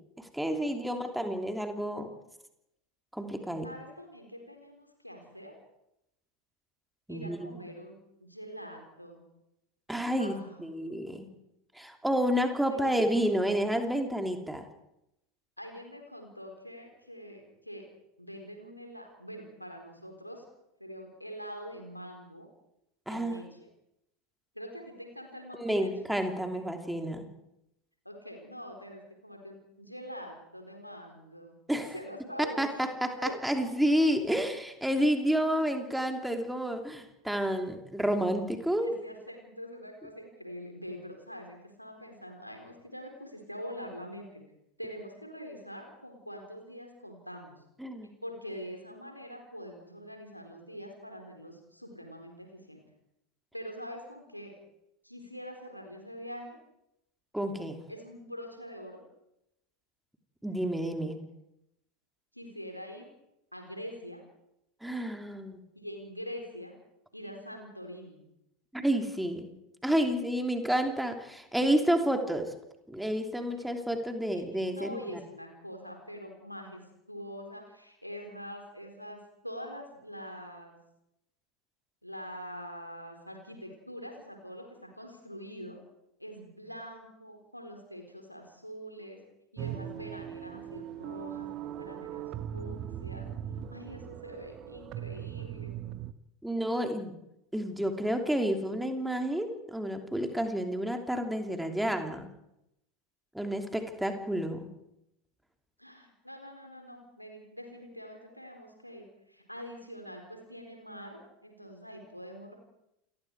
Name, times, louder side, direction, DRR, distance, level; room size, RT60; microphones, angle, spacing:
voice 1, 0.2-2.1 3.1-3.7 7.1-7.6 9.9-10.3 10.6-11.3 11.7-14.7 23.1-23.4 25.5-27.3 31.7-31.9 32.6-38.9 47.8-48.1 57.3-57.8 60.4-61.2 64.8-65.6 68.7-69.5 69.8-72.5 72.9-75.2 96.4-97.1 97.5-102.3 103.3-104.7, equal, 5° right, 5 dB, 3.0 m, -30 dB
voice 2, 3.6-5.5 7.1-9.2 10.2-10.7 12.7-13.0 13.4-13.5 15.6-17.9 18.2-20.4 20.8-22.5 23.1-23.7 24.5-25.9 26.5-26.7 28.0-31.6 31.9-33.4 38.8-44.4 44.8-47.6 48.2-52.8 53.5-54.6 55.0-56.6 57.9-59.0 62.3-63.1 63.5-64.2 65.7-66.7 67.1-68.2 74.3-80.8 82.0-85.8 86.2-89.2 89.5-92.2 92.5-93.3 93.5-95.8 105.8-112.6, equal, 90° left, 3 dB, 4.4 m, -44 dB
sound 1, 89.6-96.1, right 10 dB, 40° right, 1.1 m, -40 dB
28.5 x 19.0 x 4.8 m, 0.85 s
figure-of-eight pair, 80°, 0 cm